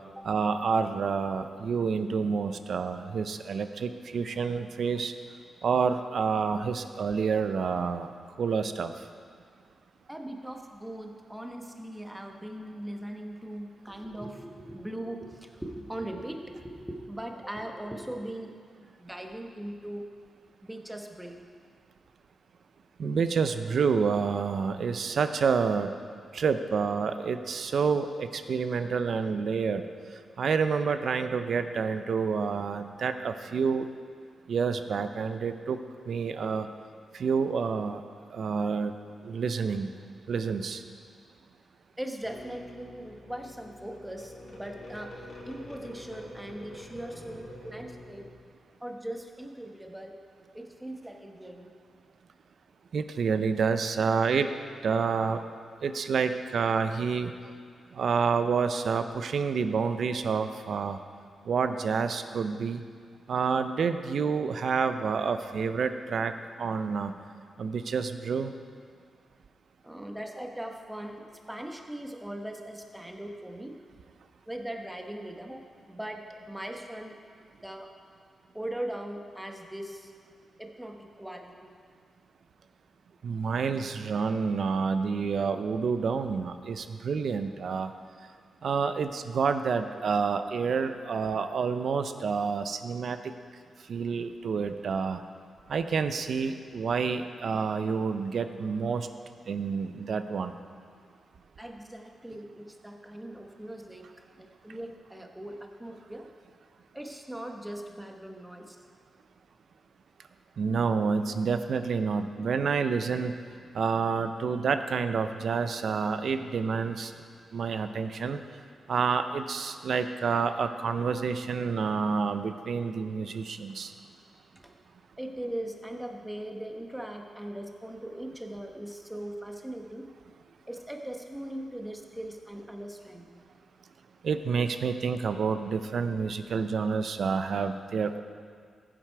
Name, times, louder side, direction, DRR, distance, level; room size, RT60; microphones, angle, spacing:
voice 1, 0.2-5.1 5.6-8.1 8.4-8.9 23.0-25.9 26.3-29.8 30.4-33.9 34.5-35.8 36.1-36.7 37.1-38.0 38.3-38.9 39.2-39.9 40.3-40.8 52.9-54.5 54.8-55.4 55.8-57.3 57.9-61.0 61.5-62.8 63.3-66.3 66.6-67.1 67.6-68.5 83.2-87.9 88.6-93.2 93.9-95.2 95.7-99.1 99.5-100.6 110.6-113.3 113.7-117.1 117.5-118.4 118.9-123.9 134.2-138.2, right 5 dB, 70° right, 9 dB, 0.6 m, -28 dB
voice 2, 10.1-18.5 18.8-20.1 20.6-21.4 42.0-48.4 48.8-50.2 50.5-51.7 69.8-73.8 74.5-77.2 77.5-77.9 78.5-80.1 80.6-81.8 101.6-104.1 104.4-106.3 106.9-108.8 124.6-124.7 125.2-130.1 130.7-133.4, right 1 dB, 5° right, 3 dB, 1.2 m, -40 dB
sound 1, 42.2-48.3, left 1 dB, 55° left, 2.0 m, -46 dB
15.0 x 7.6 x 4.7 m, 2.1 s
cardioid pair, 85°, 0 cm